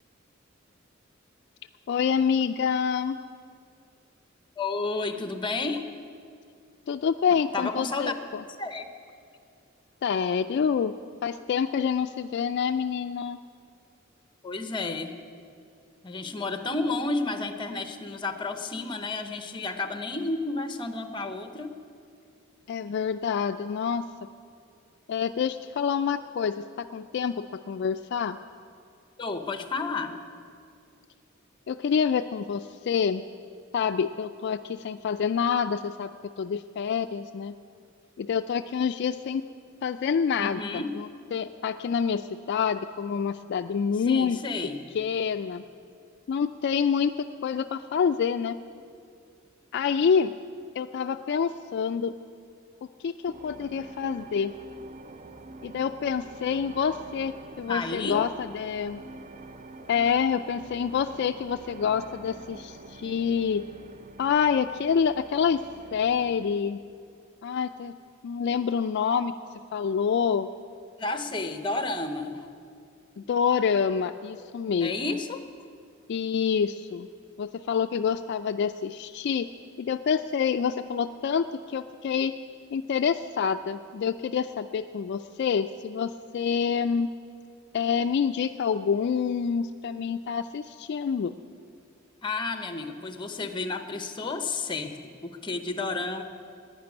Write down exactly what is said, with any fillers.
Oi, amiga. Oi, tudo bem? Tudo bem com Tava com você? saudade de Co- você. Sério? Faz tempo que a gente não se vê, né, menina? Pois é. A gente mora tão longe, mas a internet nos aproxima, né? A gente acaba nem conversando uma com a outra. É verdade, nossa. É, deixa eu te falar uma coisa. Você tá com tempo para conversar? Tô, pode falar. Eu queria ver com você, sabe? Eu tô aqui sem fazer nada, você sabe que eu tô de férias, né? E daí eu tô aqui uns dias sem fazer nada. Não Uhum. tem- Aqui na minha cidade, como é uma cidade Sim, muito sei. pequena, não tem muita coisa para fazer, né? Aí eu estava pensando o que que eu poderia fazer. E daí eu pensei em você, que você gosta Aí, de. É, eu pensei em você, que você gosta de assistir. Ai, aquele, aquelas séries. Ai, te- não lembro o nome que você falou. já sei, dorama. Dorama, isso É mesmo. isso? Isso. Você falou que gostava de assistir, e daí eu pensei, você falou tanto que eu fiquei interessada. Daí eu queria saber com você se você eh, me indica alguns para mim estar assistindo. Ah, minha amiga, pois você veio na pessoa certa, porque de dorama.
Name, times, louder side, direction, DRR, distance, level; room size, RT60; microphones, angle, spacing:
voice 1, 1.9-3.2 6.9-8.4 10.0-10.9 11.2-13.4 22.7-24.1 25.1-28.4 31.7-33.2 33.7-37.6 38.2-39.5 39.8-40.6 40.9-44.4 44.9-45.6 46.3-48.6 49.7-50.3 50.8-52.1 52.8-54.5 55.6-59.0 59.9-63.7 64.2-65.6 65.9-66.8 67.4-67.9 68.2-69.3 69.7-70.5 73.2-75.0 76.1-77.1 77.4-79.5 79.8-82.3 82.7-87.1 87.7-91.4, left 6 dB, 55° left, 9 dB, 0.3 m, -27 dB
voice 2, 4.6-5.9 7.5-8.2 8.6-8.9 14.4-15.2 16.0-21.8 29.2-30.2 40.4-40.9 44.1-44.9 57.7-58.3 71.0-72.5 74.8-75.4 92.2-96.2, left 3 dB, 25° left, 7 dB, 0.8 m, -31 dB
sound 1, 53.3-66.6, right 2 dB, 35° right, 0.6 m, -46 dB
11.0 x 9.6 x 9.7 m, 2.3 s
head